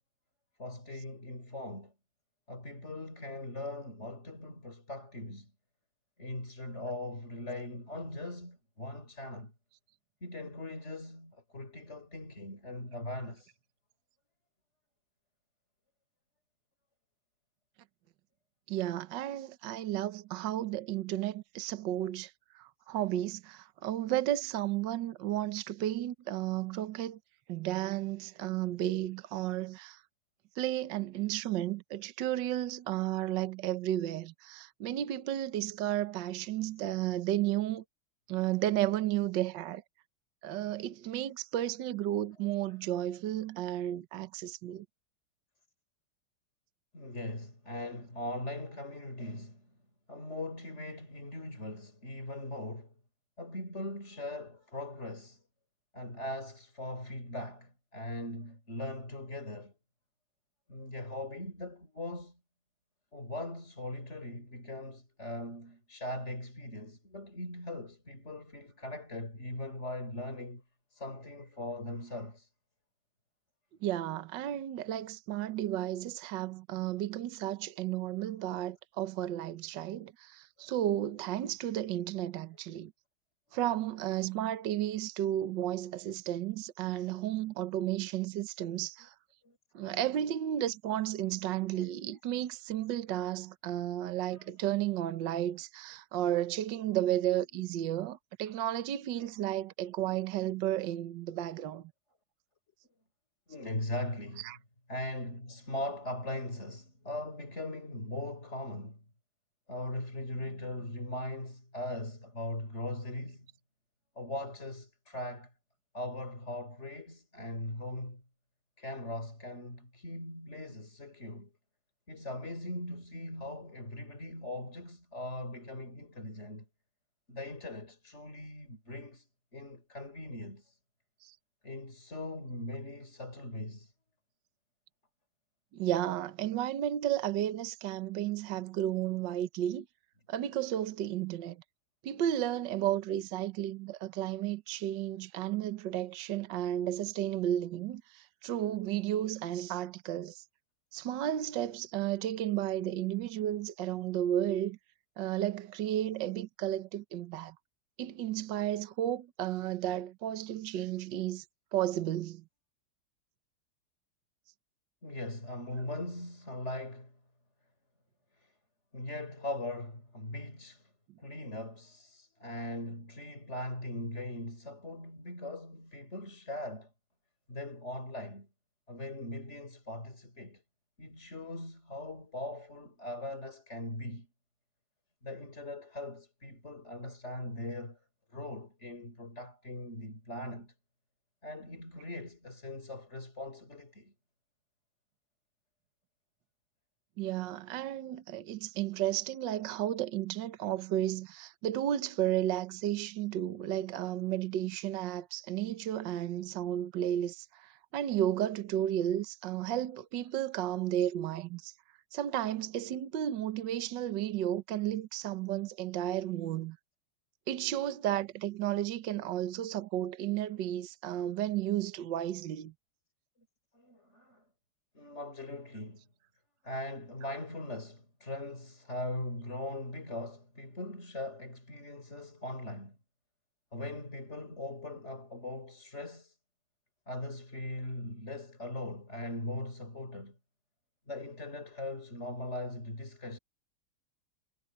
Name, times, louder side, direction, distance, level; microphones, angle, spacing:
voice 1, 0.6-1.9 2.5-5.5 6.2-9.5 10.2-13.5 46.9-49.7 50.1-52.9 53.4-55.4 55.9-59.7 60.7-62.4 63.1-70.6 70.9-72.5 80.6-80.7 89.4-90.0 91.7-91.9 94.3-94.4 103.5-104.5 104.9-109.0 109.7-113.5 114.2-115.5 115.9-118.2 118.8-121.5 122.1-126.7 127.3-130.8 131.6-133.9 165.0-167.2 168.4-168.5 168.9-170.9 171.2-176.9 177.5-178.5 178.9-180.6 181.0-184.3 185.2-188.0 188.3-190.7 191.4-194.1 223.7-224.4 224.9-226.0 226.6-233.0 233.7-236.4 237.1-240.4 241.1-243.4, left 1 dB, 30° left, 4.1 m, -40 dB
voice 2, 18.7-27.2 27.5-30.0 30.6-37.8 38.3-39.8 40.4-44.8 73.8-82.9 83.5-89.1 89.7-101.9 104.4-104.6 131.2-131.3 135.7-139.9 140.3-141.6 142.0-150.4 150.9-154.8 155.2-157.5 158.0-161.4 161.7-162.4 197.2-211.7 212.1-216.8 217.5-222.7, right 12 dB, 60° right, 1.5 m, -33 dB
omnidirectional pair, 2.4 m